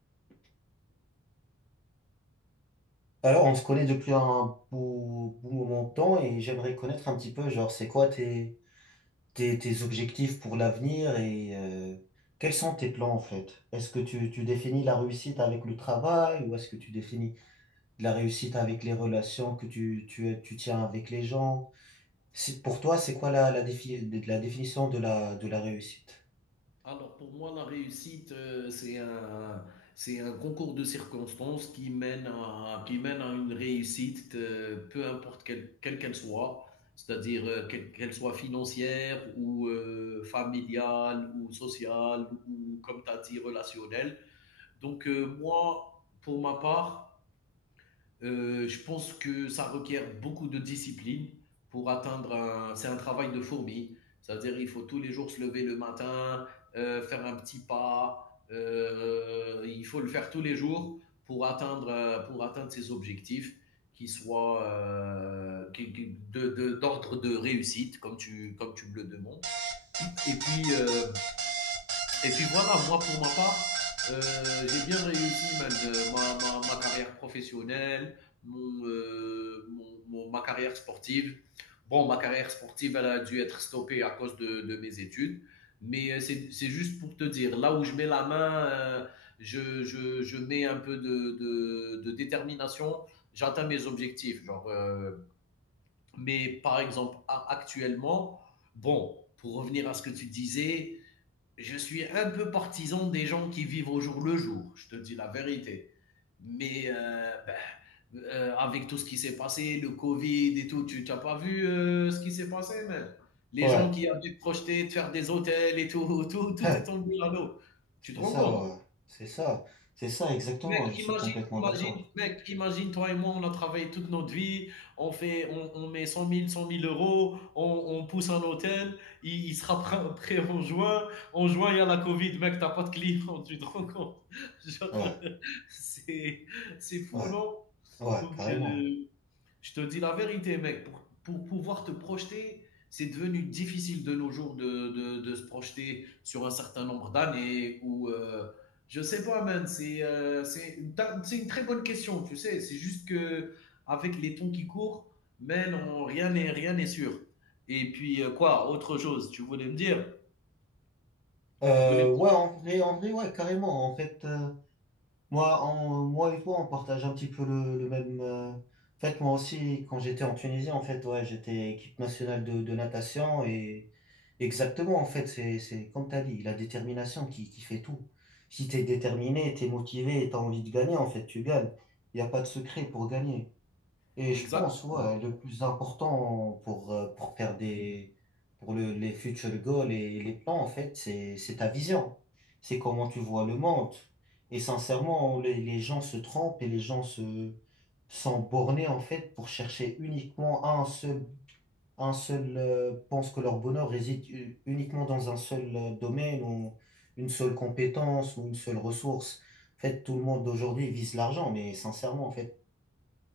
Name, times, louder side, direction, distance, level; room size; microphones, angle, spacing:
voice 1, 3.2-8.5 9.4-12.0 12.4-17.3 18.0-22.0 22.3-26.2 113.6-113.9 116.6-116.8 118.2-118.7 119.2-119.6 120.0-121.9 134.9-135.1 137.1-137.3 138.0-138.8 161.6-164.5 165.3-168.6 169.0-173.8 174.4-178.0 178.5-181.7 182.1-183.5 184.2-188.1 188.6-192.1 192.6-194.0 194.5-197.5 198.1-201.4 202.0-206.7 207.2-209.5 209.8-212.5, left 1 dB, 5° left, 0.6 m, -31 dB
voice 2, 26.8-36.8 37.1-44.2 44.6-46.0 46.2-47.1 48.2-51.4 51.7-54.0 54.3-61.0 61.3-63.5 64.0-69.4 70.0-71.3 72.1-85.5 85.8-93.0 93.4-95.2 96.1-98.5 98.8-101.0 101.6-105.9 106.4-113.3 113.5-117.6 118.0-118.7 120.7-137.6 138.2-139.0 139.6-142.6 142.9-148.6 148.9-155.1 155.4-157.2 157.7-160.2 161.8-162.1 184.3-185.1, left 6 dB, 70° left, 0.3 m, -33 dB
sound 1, 69.4-77.0, right 6 dB, 55° right, 0.4 m, -32 dB
2.9 x 2.1 x 2.4 m
head